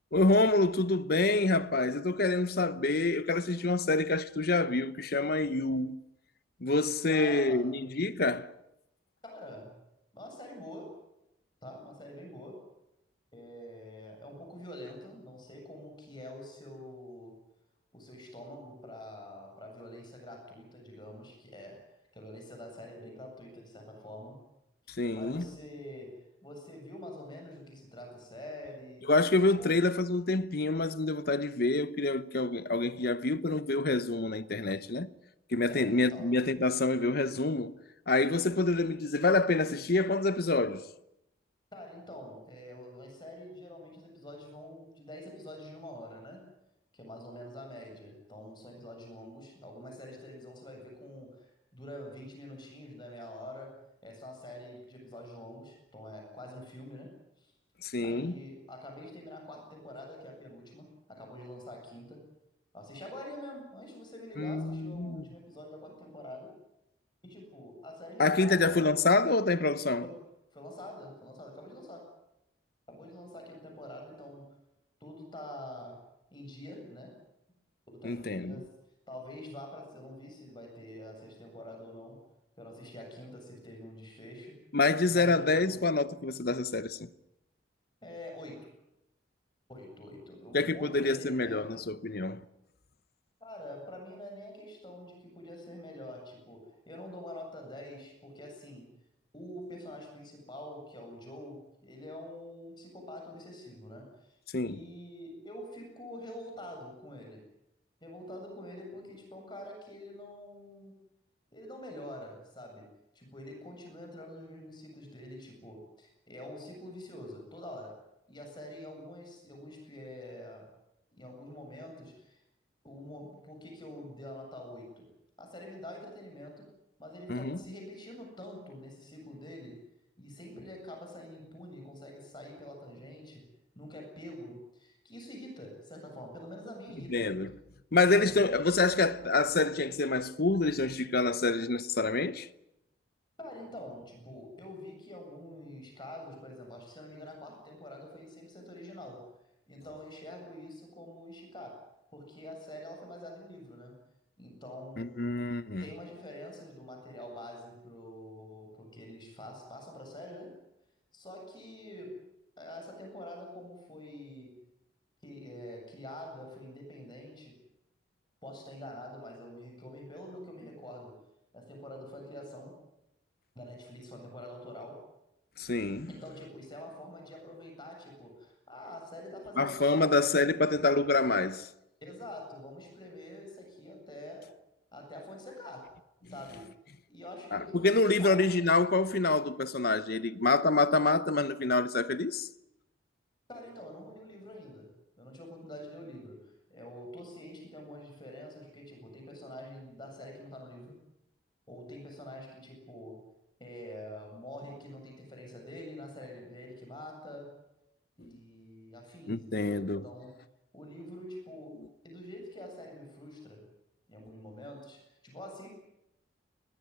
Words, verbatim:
Oi, Rômulo, tudo bem, rapaz? Eu tô querendo saber, eu quero assistir uma série que acho que tu já viu, que chama You. Você Ah, me indica? cara, é uma série boa, tá? Uma série bem boa. É, é um pouco violenta, não sei como que é o seu o seu estômago para para violência gratuita, digamos, que é que a violência da série é bem gratuita de certa forma. Mas Sim. você você viu mais ou menos do que se trata a série? Eu acho que eu vi o trailer faz um tempinho, mas me deu vontade de ver. Eu queria que alguém, alguém que já viu para não ver o resumo na internet, né? Porque minha, ten- É, minha, minha então. tentação é ver o resumo. Aí você poderia me dizer, vale a pena assistir? A quantos episódios? Cara, então, é, as séries, geralmente os episódios vão de dez episódios de uma hora, né? Que é mais ou menos a média. Então, são episódios longos. Algumas séries de televisão você vai ver com... Dura vinte minutinhos, né? Meia hora. Essa é uma série de episódios longos. Então, é quase um filme, né? Sim. Aí, acabei de terminar a quarta temporada, que é a penúltima. Acabou de lançar a quinta. Assisti agora mesmo. Antes de você me ligar, assisti o Hum. último episódio da quarta temporada. E, tipo, a série é A quinta já foi legal. lançada ou está em produção? Foi, foi lançada. Foi lançada. Acabou de lançar. Acabou de lançar a quinta temporada, então tudo tá em dia, né? Tudo tá em dia. Entendo. Talvez vá pra. Eu não vi se vai ter a sexta temporada ou não. Eu não assisti a quinta, se teve um desfecho. Mas de zero Mas a dez, qual a eu. nota que você dá essa série assim? É oito. Oito, oito. O que é que O oito é poderia ser melhor, na sua opinião? Cara, pra mim não é nem a questão de que podia ser melhor. Tipo, eu não dou uma nota dez porque, assim, o personagem principal, que é o Joe, ele é um psicopata obsessivo, né? Sim. E eu fico revoltado com ele. Revoltado com ele porque, tipo, é um cara que ele não. Ele não melhora, sabe? Tipo, ele continua entrando nos mesmos ciclos dele, tipo, é um ciclo vicioso, toda hora. E a série, em algumas, em alguns, é, em alguns momentos, o mo- por que que eu dei a nota oito? A série me dá entretenimento, mas ele fica se Uhum. repetindo tanto nesse ciclo dele, e sempre ele acaba saindo impune, consegue sair pela tangente, nunca é pego, que isso irrita, de certa forma. Pelo menos a mim irrita. Entendo. Mas eles estão. Você acha que a, a série tinha que ser mais curta? Eles estão esticando a série desnecessariamente? Cara, então, tipo, eu vi que em alguns casos, por exemplo, acho que se eu não me engano, a quarta temporada foi cem por cento original. Então eu enxergo isso como esticar, porque a série ela foi baseada em livro, né? Então tem Uhum. umas diferenças do material base pro, pro que eles faz, passam pra série, né? Só que eh, essa temporada, como foi que, é, criada, foi independente. Posso estar enganado, mas eu me, que eu me, pelo que eu me recordo, essa temporada foi a criação da Netflix, foi uma temporada autoral. Sim. Então, tipo, isso é uma forma de aproveitar, tipo, ah, a série tá A fazendo fama da sucesso. série para tentar lucrar mais. Exato, vamos espremer isso aqui até, até a fonte secar, sabe? E eu acho que Ah, porque no livro errado. original, qual é o final do personagem? Ele mata, mata, mata, mas no final ele sai feliz? Cara, então, eu não li o livro ainda. Eu não tive a oportunidade de ler o livro. Eu tô ciente que tem algumas diferenças, porque, tipo, tem personagem da série que não tá no livro. Ou tem personagem que, tipo, é, morre que não tem interferência dele, na série é ele que mata, e afins, entendeu? Entendo. Então, o livro, tipo, e do jeito que a série me frustra em alguns momentos, tipo, assim,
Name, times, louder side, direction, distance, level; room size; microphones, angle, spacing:
voice 1, 0.1-6.0 6.6-8.5 24.9-25.5 29.1-35.1 35.5-37.7 38.1-40.9 57.8-58.3 64.4-65.3 68.2-70.0 78.0-78.6 84.7-87.1 90.5-92.4 104.5-104.8 127.3-127.6 137.1-137.5 137.9-142.5 155.0-155.8 175.6-176.1 179.6-181.7 187.5-192.5 209.3-210.0, left 3 dB, 50° left, 0.9 m, -27 dB
voice 2, 7.1-7.7 9.2-9.8 10.1-11.0 11.6-12.6 13.3-17.4 17.9-21.8 22.1-24.4 25.1-29.1 29.6-29.8 35.7-36.4 41.7-46.5 46.9-57.5 58.0-62.2 62.7-66.5 67.2-69.0 70.0-70.1 70.5-72.1 72.9-74.5 75.0-76.0 76.3-77.2 77.9-78.7 79.1-82.2 82.6-84.6 85.1-85.8 88.0-88.7 89.7-91.8 93.4-98.9 99.3-107.4 108.0-110.9 111.5-112.9 113.1-118.0 118.3-120.7 121.1-122.4 122.8-125.1 125.4-126.7 127.0-129.8 130.2-133.5 133.7-137.3 138.2-138.6 143.4-149.3 149.7-154.0 154.4-155.4 155.8-160.5 161.1-162.2 162.6-164.6 165.2-167.5 168.4-171.2 171.5-172.8 173.5-175.0 176.1-180.2 182.0-184.5 184.9-185.9 186.3-186.7 187.1-188.4 193.5-200.9 201.7-203.2 203.6-207.5 208.2-210.4 210.7-211.8 212.0-213.6 214.1-215.7, left 1 dB, 25° left, 7.7 m, -46 dB
22.5 x 19.5 x 9.8 m
head